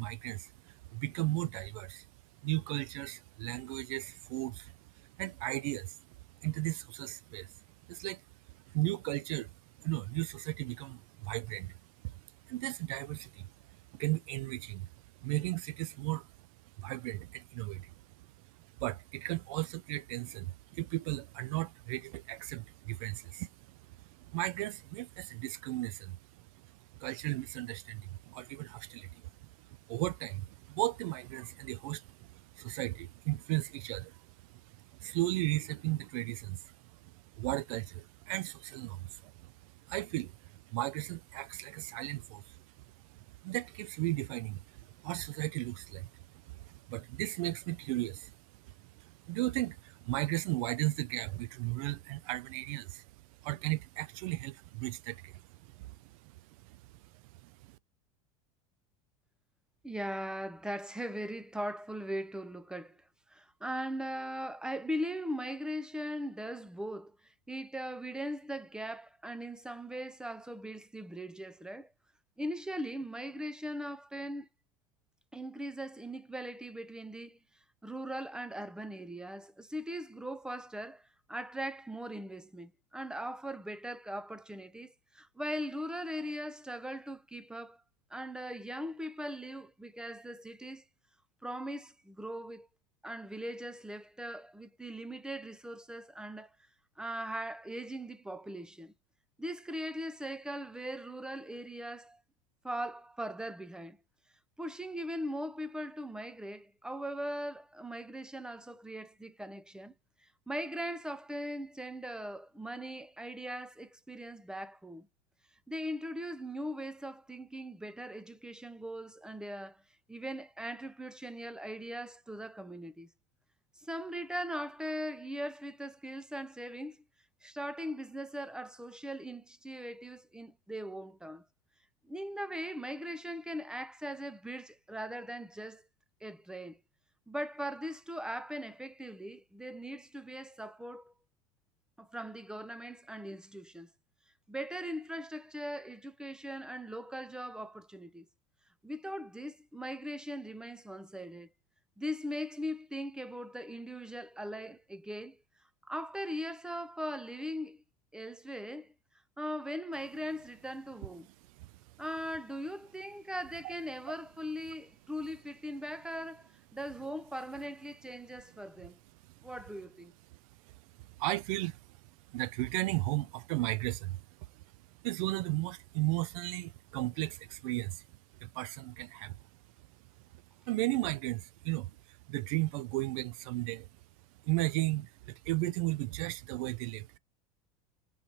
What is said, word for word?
migrants become more diverse, new cultures, languages, foods, and ideas enter this social space. It's like new culture, you know, new society become vibrant. And this diversity can be enriching, making cities more vibrant and innovative. But it can also create tension if people are not ready to accept differences. Migrants may face discrimination, cultural misunderstanding, or even hostility. Over time, both the migrants and the host society influence each other, slowly reshaping the traditions, work culture, and social norms. I feel migration acts like a silent force that keeps redefining what society looks like. But this makes me curious. Do you think migration widens the gap between rural and urban areas? Or can it actually help bridge that gap? Yeah, that's a very thoughtful way to look at. And uh, I believe migration does both. It uh, widens the gap and in some ways also builds the bridges, right? Initially, migration often increases inequality between the rural and urban areas. Cities grow faster, attract more investment, and offer better opportunities, while rural areas struggle to keep up. And uh, young people leave because the cities promise grow with and villages left uh, with the limited resources and uh, ha- aging the population. This creates a cycle where rural areas fall further behind, pushing even more people to migrate. However, migration also creates the connection. Migrants often send uh, money, ideas, experience back home. They introduce new ways of thinking, better education goals, and uh, even entrepreneurial ideas to the communities. Some return after years with the skills and savings, starting businesses or social initiatives in their hometowns. In the way, migration can act as a bridge rather than just a drain. But for this to happen effectively, there needs to be a support from the governments and institutions, better infrastructure, education, and local job opportunities. Without this, migration remains one sided. This makes me think about the individual ally again. After years of uh, living elsewhere, uh, when migrants return to home, uh, do you think uh, they can ever fully, truly fit in back, or does home permanently changes for them? What do you think? I feel that returning home after migration is one of the most emotionally complex experiences a person can have. And many migrants, you know, they dream of going back someday, imagining that everything will be just the way they lived.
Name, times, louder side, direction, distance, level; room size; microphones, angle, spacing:
voice 1, 0.0-2.1 2.4-4.7 5.2-6.0 6.4-7.5 7.9-8.2 8.7-9.5 9.8-11.7 12.4-13.5 13.9-14.9 15.2-16.3 16.8-17.9 18.8-23.8 24.0-26.5 27.0-29.3 29.6-34.2 34.7-36.8 37.0-39.5 39.9-42.6 43.1-48.4 48.8-53.0 53.4-56.0 57.4-57.8 161.6-161.7 170.7-170.8 171.2-171.8 172.3-174.2 175.0-178.0 178.4-179.4 180.7-181.9 182.3-183.9 184.4-187.2, right 19 dB, 65° right, 0.5 m, -35 dB
voice 2, 59.8-71.9 72.4-74.5 75.3-77.4 77.8-87.8 88.1-90.8 91.4-92.7 93.0-96.5 97.0-98.9 99.4-102.2 102.6-104.0 104.6-109.9 110.2-115.1 115.7-119.8 120.1-123.1 123.8-127.0 127.4-131.4 132.0-135.9 136.2-136.8 137.3-141.1 142.0-143.9 144.5-148.3 148.8-151.5 152.0-155.4 155.8-157.8 158.1-158.9 159.4-161.3 162.0-169.0 169.4-170.1, equal, 5° right, 0.5 m, -40 dB
5.4 x 3.1 x 2.8 m
hypercardioid pair, 90°, 19 cm